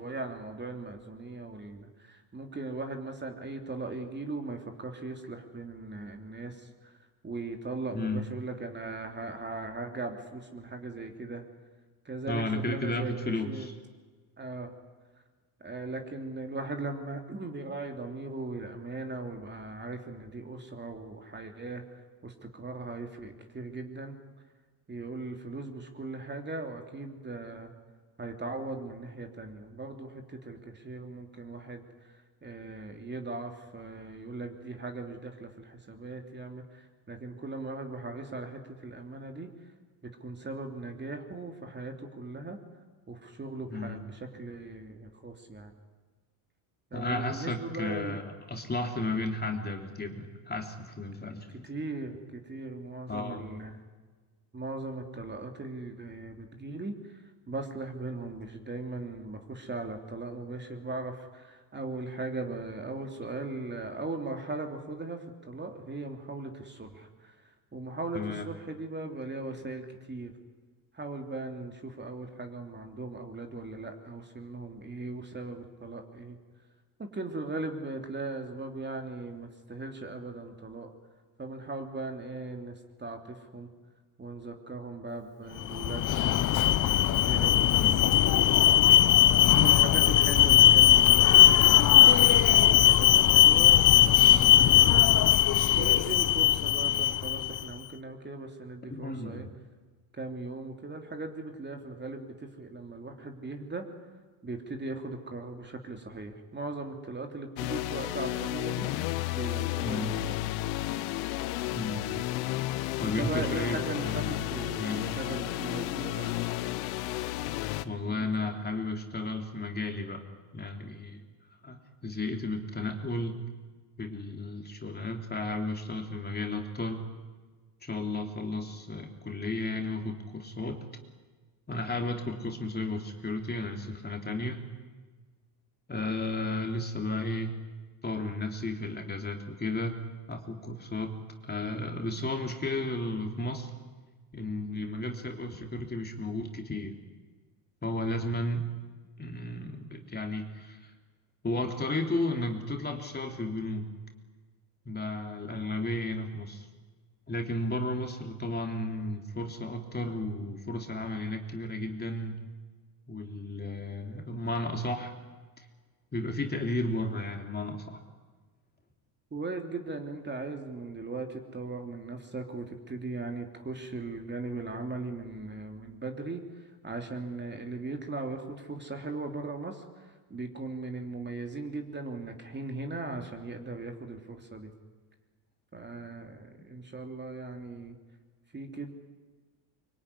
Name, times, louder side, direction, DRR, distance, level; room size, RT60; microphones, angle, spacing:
voice 1, 0.0-6.9 7.2-11.4 12.0-13.7 14.4-14.7 15.6-21.8 22.2-24.1 24.9-27.7 28.2-31.8 32.4-39.5 40.2-42.6 43.1-45.7 46.9-48.2 51.6-53.8 54.5-67.4 67.7-70.3 70.9-76.4 77.0-80.9 81.4-83.7 84.2-91.5 91.9-99.5 100.1-103.9 104.4-110.5 113.0-116.4 117.9-118.5 169.3-176.4 176.8-184.7 185.7-188.0 188.5-188.9, right 3 dB, 20° right, 5 dB, 3.1 m, -39 dB
voice 2, 7.9-8.3 12.3-13.7 43.7-44.0 46.9-48.2 48.5-51.7 53.1-53.4 68.1-68.5 87.8-88.1 98.9-99.5 109.8-110.2 111.7-112.2 113.0-113.8 114.0-114.3 114.8-115.2 117.8-120.2 120.5-121.3 121.6-123.4 124.0-127.0 127.8-130.8 131.7-134.6 135.9-137.5 138.0-140.0 140.3-141.2 141.4-143.7 144.3-147.0 147.8-148.7 149.2-150.9 151.4-153.9 154.8-156.7 157.3-162.4 163.1-165.1 165.6-165.7 166.1-168.0, left 2 dB, 20° left, 4 dB, 3.2 m, -33 dB
Alarm, 85.6-97.6, left 12 dB, 40° left, 0.8 m, -20 dB
sound 1, 107.6-117.9, left 16 dB, 85° left, 1.3 m, -32 dB
24.5 x 23.5 x 9.9 m, 1.4 s
supercardioid pair, 105°, 50 cm